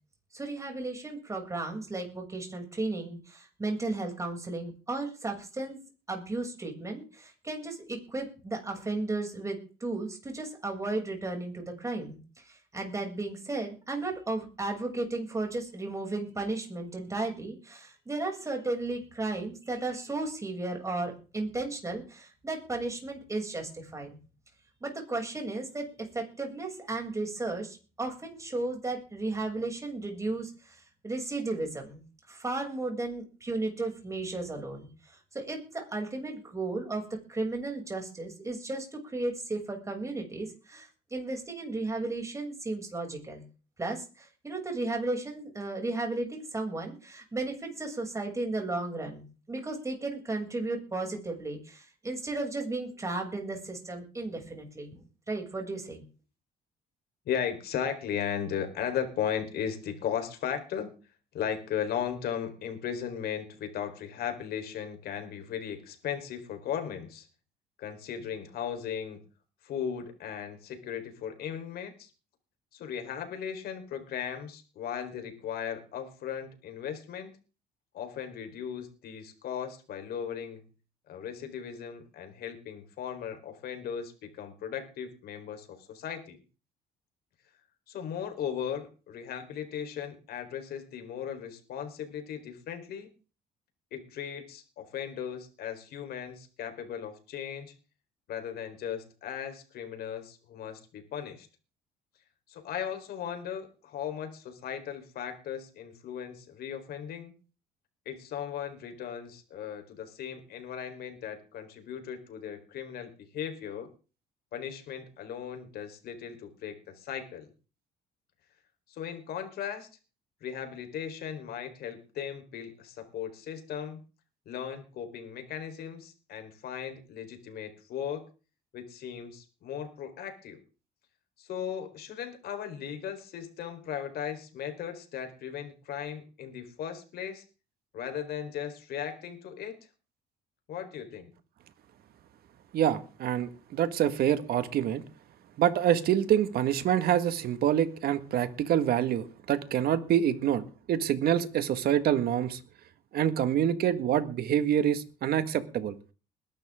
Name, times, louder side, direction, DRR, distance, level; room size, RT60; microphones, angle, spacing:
voice 1, 0.3-5.8 6.1-12.2 12.4-24.1 24.8-25.9 26.1-30.5 31.0-32.0 32.3-34.9 35.3-43.5 43.8-55.0 55.3-56.0, right 2 dB, 20° right, 2 dB, 7.0 m, -34 dB
voice 2, 57.3-60.9 61.3-67.3 67.8-69.2 69.6-72.1 72.7-77.3 77.9-80.6 81.1-86.4 87.9-93.1 93.9-97.7 98.3-101.5 102.5-107.3 108.1-113.9 114.5-117.5 118.9-119.9 120.4-124.0 124.5-128.2 128.7-130.6 131.4-137.4 137.9-139.8 140.7-141.3, left 8 dB, 65° left, 7 dB, 4.3 m, -37 dB
voice 3, 142.7-145.0 145.6-152.6 153.1-156.0, right 10 dB, 65° right, 12 dB, 1.8 m, -26 dB
21.0 x 12.0 x 3.8 m, 0.34 s
cardioid pair, 110°, 17 cm